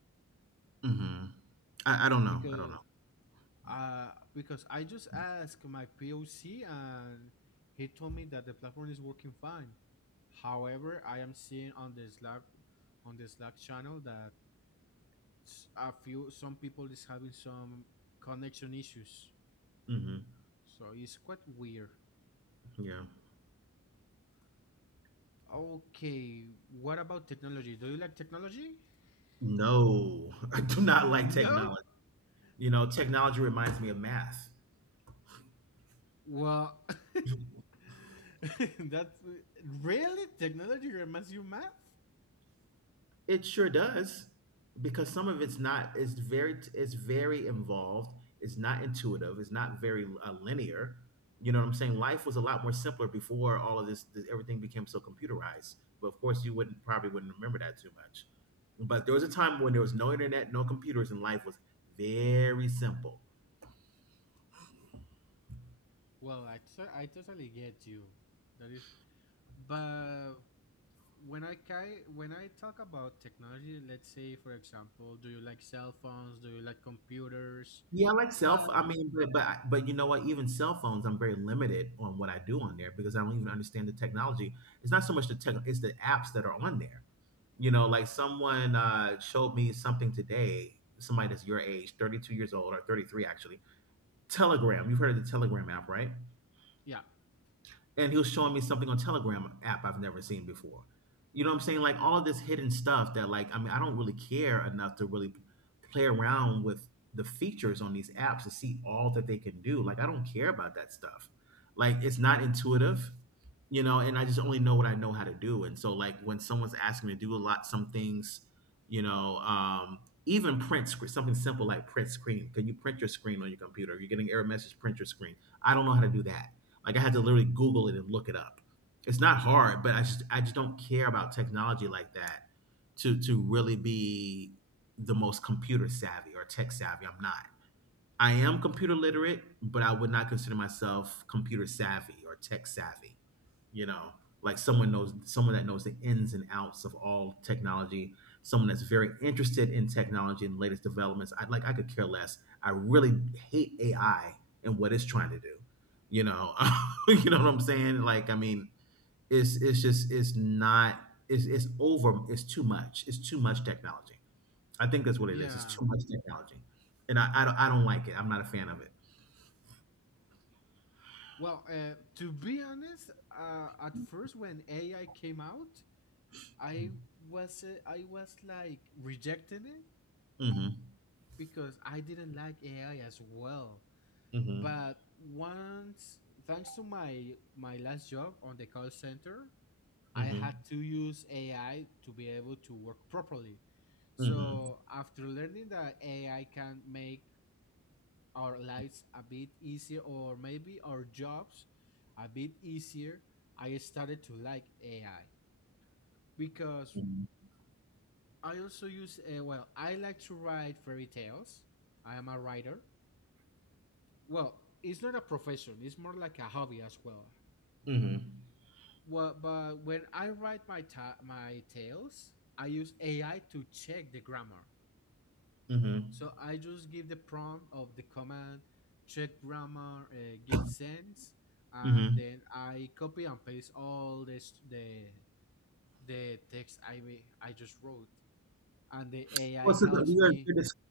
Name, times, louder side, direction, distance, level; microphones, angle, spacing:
voice 1, 0.8-1.3 1.8-2.8 5.1-5.2 19.9-20.2 22.8-23.1 29.4-31.8 32.6-34.5 35.3-35.4 37.3-37.4 38.0-38.1 43.3-44.3 44.8-51.0 51.4-55.7 56.0-58.1 58.8-61.5 62.0-63.2 64.6-64.7 64.9-65.0 65.5-65.6 68.8-68.9 77.9-87.0 87.6-90.7 91.0-93.6 94.3-96.3 97.6-100.8 101.3-105.4 105.9-106.8 107.1-111.2 111.8-113.2 113.7-118.4 118.9-120.0 120.3-125.3 125.6-126.5 126.8-128.5 129.1-132.5 133.0-134.6 135.0-137.5 138.2-143.0 143.7-144.1 144.4-148.2 148.4-152.4 152.6-154.4 154.6-155.6 156.1-158.7 159.3-164.0 164.8-166.6 167.1-168.9 171.0-171.4 173.9-174.1 176.3-176.5 176.8-176.9 180.4-180.9 184.3-184.7 190.1-190.5 194.2-194.6 207.0-207.3 217.8-218.4 225.7-226.2 230.5-230.7 231.8-232.2 239.3-240.7, right 2 dB, 75° right, 3.0 m, -31 dB
voice 2, 2.3-2.8 3.7-7.3 7.8-9.7 10.3-12.5 13.0-14.3 15.5-17.8 18.2-19.3 20.7-22.0 25.5-28.9 31.2-31.8 32.4-32.5 36.2-37.4 37.8-41.8 66.2-68.1 68.6-68.9 69.6-70.4 71.2-77.8 78.4-78.8 96.9-97.1 165.3-165.8 171.4-175.8 176.6-179.9 181.4-183.8 184.5-186.2 186.5-189.5 190.1-193.6 194.2-197.2 198.3-201.6 202.2-203.2 203.6-205.3 206.4-207.0 208.4-211.6 212.0-212.9 214.2-217.3 219.0-222.3 222.6-224.6 226.1-228.6 229.1-231.3 231.7-235.2 236.0-238.1 238.9-240.4, left 3 dB, 80° left, 3.9 m, -41 dB
head